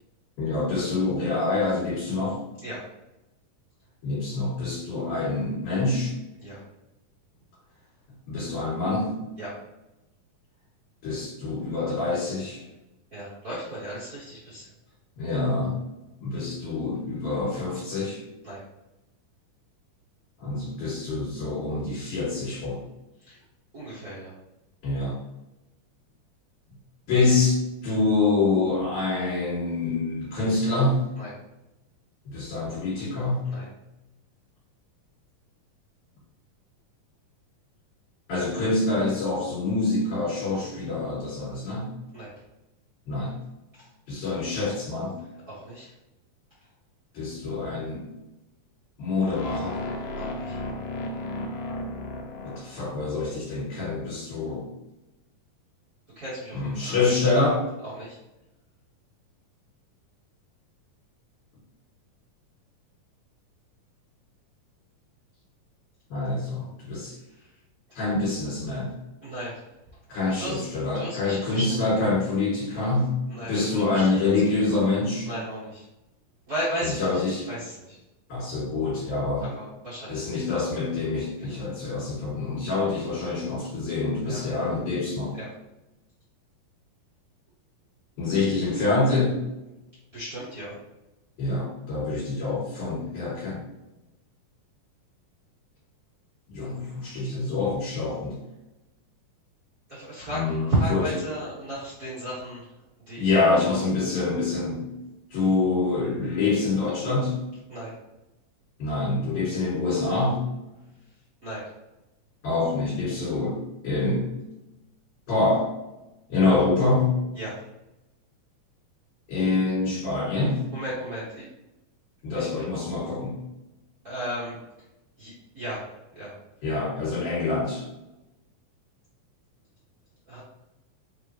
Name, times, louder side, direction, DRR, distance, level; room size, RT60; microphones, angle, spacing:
voice 1, 0.4-2.4 4.0-6.1 8.3-9.1 11.0-12.6 15.2-15.8 16.2-18.2 20.4-22.8 24.8-25.2 27.1-31.0 32.3-33.5 38.3-41.9 43.1-43.3 44.1-45.2 47.1-48.1 49.0-49.8 52.4-54.7 56.5-57.6 66.1-67.1 67.9-68.9 70.1-73.2 73.5-75.3 76.8-77.5 78.3-79.5 80.1-85.3 88.2-89.4 91.4-93.6 96.5-98.4 100.3-101.3 103.2-104.9 105.3-107.4 108.8-110.5 112.4-114.3 115.3-115.8 116.3-117.2 119.3-120.7 122.2-123.4 126.6-127.8, left 3 dB, 65° left, -10 dB, 3.0 m, -26 dB
voice 2, 13.1-14.7 18.4-18.6 23.2-23.4 23.7-24.3 31.1-31.3 33.4-33.7 42.1-42.3 43.7-43.9 45.5-45.9 50.2-50.6 56.1-56.9 57.8-58.2 67.4-67.5 69.2-69.6 70.2-70.6 70.9-71.8 73.3-74.4 75.2-75.8 76.5-78.0 79.4-80.4 81.4-81.6 84.2-84.4 85.3-85.5 90.1-90.7 99.9-102.6 103.1-103.7 107.7-107.9 111.4-111.6 117.3-117.6 120.7-121.5 122.3-122.6 124.0-124.6 125.2-125.8 126.1-126.3 130.3-130.4, right 1 dB, 45° right, -11 dB, 1.1 m, -34 dB
sound 1, 49.2-53.3, left 1 dB, 90° left, 1.7 m, -34 dB
4.9 x 3.7 x 2.9 m, 0.95 s
omnidirectional pair, 4.0 m